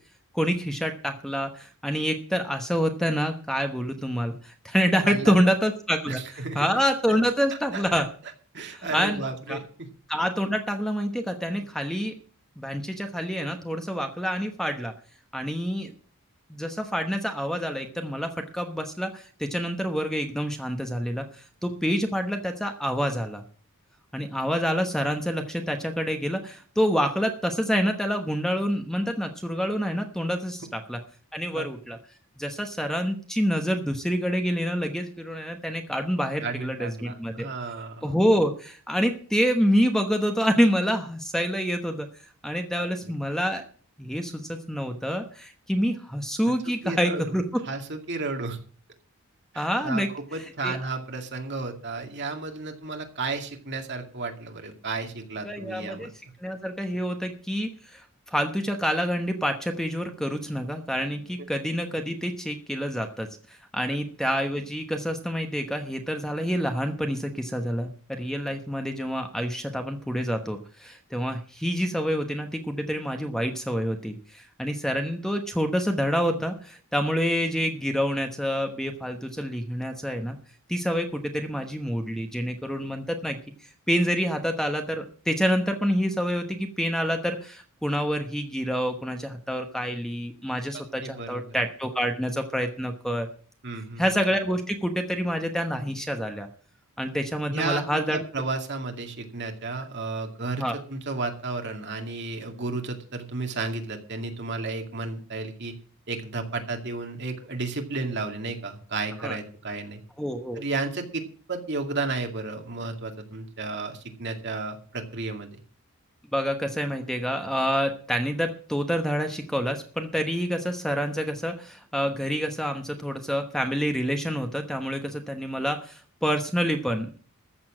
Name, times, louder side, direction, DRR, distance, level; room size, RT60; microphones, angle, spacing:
voice 1, 0.3-6.2 6.5-8.1 8.7-9.6 10.1-12.1 12.6-14.9 15.3-15.9 16.5-23.4 24.1-31.0 31.3-32.0 32.4-37.5 38.0-42.1 42.4-43.7 44.0-47.4 49.5-50.1 50.4-50.8 55.4-56.1 56.4-58.1 58.3-80.4 80.7-83.4 83.9-93.3 94.0-96.5 97.0-98.2 100.6-100.8 109.2-109.4 110.2-110.6 116.3-127.2, equal, ahead, 5 dB, 1.1 m, -27 dB
voice 2, 5.0-5.3 6.1-6.7 7.7-7.8 8.5-9.9 31.5-31.7 36.4-38.2 42.8-43.1 46.8-47.4 47.6-48.6 49.5-56.1 61.4-61.5 63.9-64.0 91.0-91.5 93.6-94.0 97.5-105.8 106.1-110.0 110.6-111.2 111.5-115.6, right 3 dB, 50° right, 4 dB, 2.3 m, -33 dB
14.0 x 7.1 x 7.3 m, 0.43 s
head